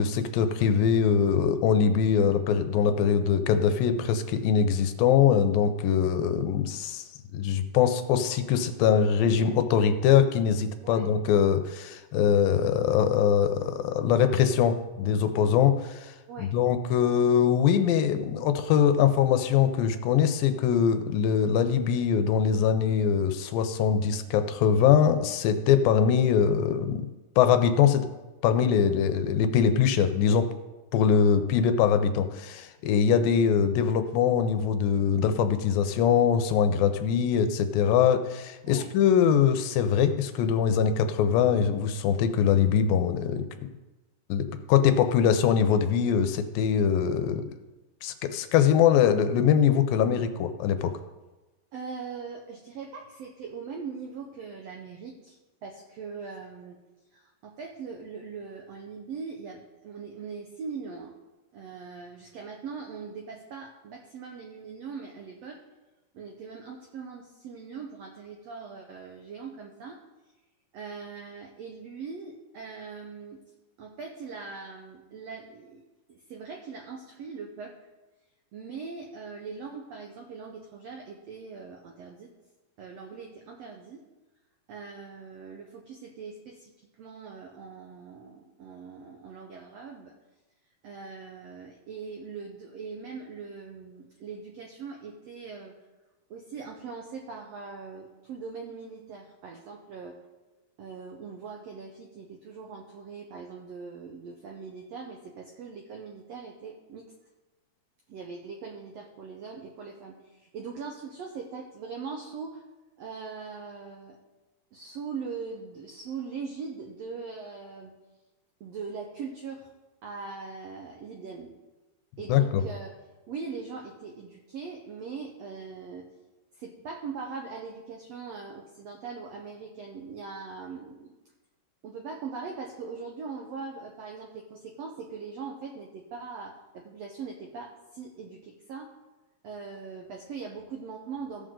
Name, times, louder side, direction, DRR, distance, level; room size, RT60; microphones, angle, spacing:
voice 1, 0.0-7.0 7.3-16.0 16.4-27.0 27.4-28.1 28.4-30.5 30.9-43.5 44.3-47.4 48.0-50.9 122.3-122.6, left 7 dB, 80° left, 9 dB, 2.4 m, -23 dB
voice 2, 51.7-56.8 57.1-61.2 61.5-65.6 66.1-70.0 70.7-73.4 73.8-77.9 78.5-82.3 82.8-84.0 84.7-90.1 90.8-95.8 96.3-100.2 100.8-107.1 108.1-112.6 113.0-114.2 114.7-117.9 118.6-119.7 120.0-121.5 122.2-122.9 123.3-126.1 126.5-131.2 131.8-138.9 139.4-141.5, right 5 dB, 85° right, 1 dB, 1.4 m, -41 dB
16.0 x 6.5 x 3.8 m, 1.1 s
omnidirectional pair, 4.2 m